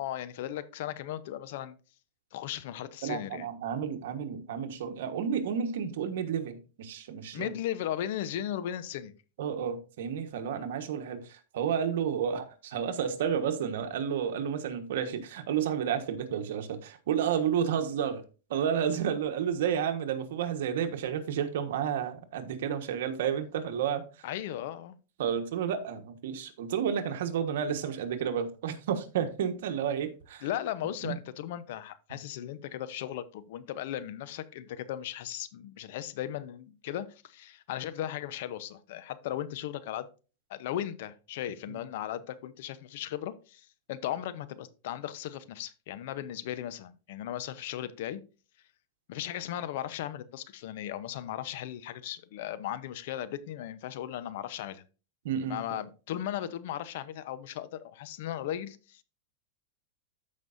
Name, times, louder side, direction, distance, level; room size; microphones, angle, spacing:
voice 1, 0.0-1.8 2.3-3.5 7.3-9.1 24.2-25.0 30.4-40.1 40.5-48.2 49.1-54.8 55.5-59.0, left 11 dB, 65° left, 0.8 m, -37 dB
voice 2, 3.0-7.6 9.4-18.2 18.5-24.1 25.2-30.5 31.0-31.2 32.1-32.2 41.7-41.8 55.2-55.8, right 8 dB, 75° right, 1.3 m, -31 dB
14.0 x 5.3 x 2.6 m
supercardioid pair, 145°, 0 cm